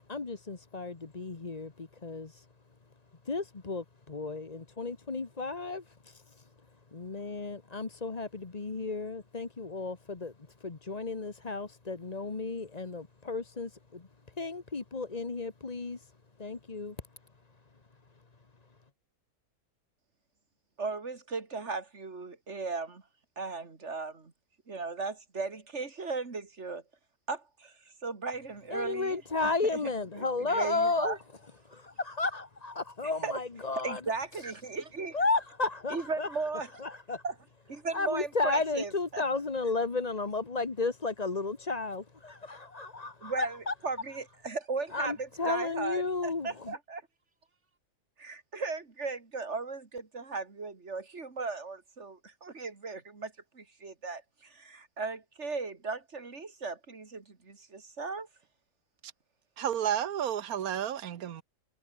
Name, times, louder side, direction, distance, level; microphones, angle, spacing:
voice 1, 0.0-2.5 3.2-17.2 17.5-17.6 18.1-18.2 18.6-18.7 28.7-31.2 31.6-34.6 35.1-36.4 36.8-37.2 37.9-43.7 44.9-46.7, left 3 dB, 30° left, 1.4 m, -34 dB
voice 2, 20.8-23.0 23.4-24.3 24.7-26.8 27.3-27.7 28.0-29.2 30.5-31.1 33.2-33.4 33.8-35.2 35.9-36.7 37.2-37.3 37.7-39.2 43.2-43.6 43.8-45.1 45.5-47.0 48.2-58.3, right 4 dB, 50° right, 2.9 m, -36 dB
voice 3, 59.6-61.4, right 10 dB, 85° right, 1.5 m, -31 dB
omnidirectional pair, 1.5 m